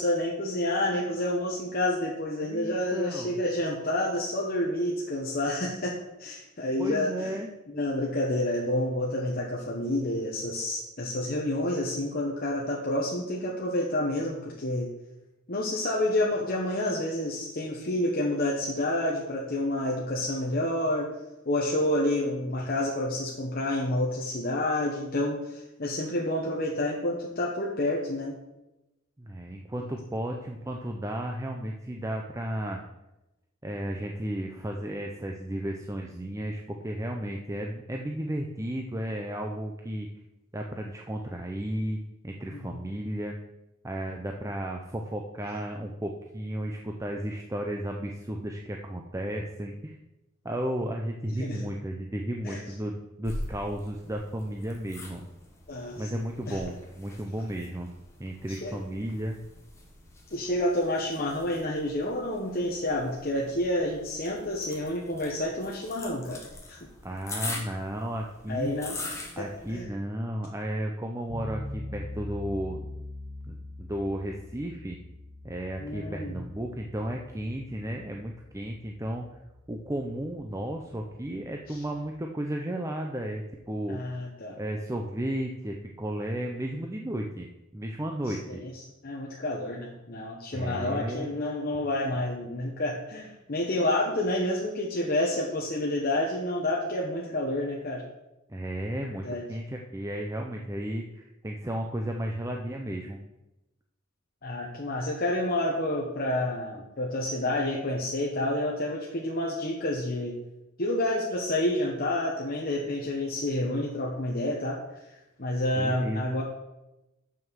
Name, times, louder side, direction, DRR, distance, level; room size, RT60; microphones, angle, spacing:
voice 1, 0.0-7.3 7.7-14.9 15.5-21.1 21.4-28.3 42.5-42.8 51.4-51.6 52.4-52.6 55.7-56.2 56.5-56.6 58.5-58.8 60.3-66.4 66.7-66.8 68.5-69.9 75.8-76.4 81.7-81.8 83.9-84.6 88.3-88.7 89.0-98.0 99.0-99.4 104.4-110.4 110.8-114.8 115.4-116.4, left 1 dB, 45° left, -3 dB, 1.2 m, -29 dB
voice 2, 2.4-3.4 6.8-7.5 29.2-32.8 33.6-40.1 40.5-42.0 42.2-43.3 43.8-50.0 50.4-55.2 56.0-57.9 58.2-59.4 67.0-68.8 69.4-72.9 73.5-75.0 75.4-79.2 79.7-84.0 84.6-87.5 87.7-88.6 90.5-91.3 98.5-103.2 115.8-116.3, right 1 dB, 15° right, 2 dB, 0.6 m, -34 dB
sound 1, 53.2-69.8, left 2 dB, 15° left, 1.5 m, -43 dB
sound 2, 71.3-82.2, left 1 dB, 35° right, 1.8 m, -43 dB
7.0 x 6.4 x 6.2 m, 0.95 s
head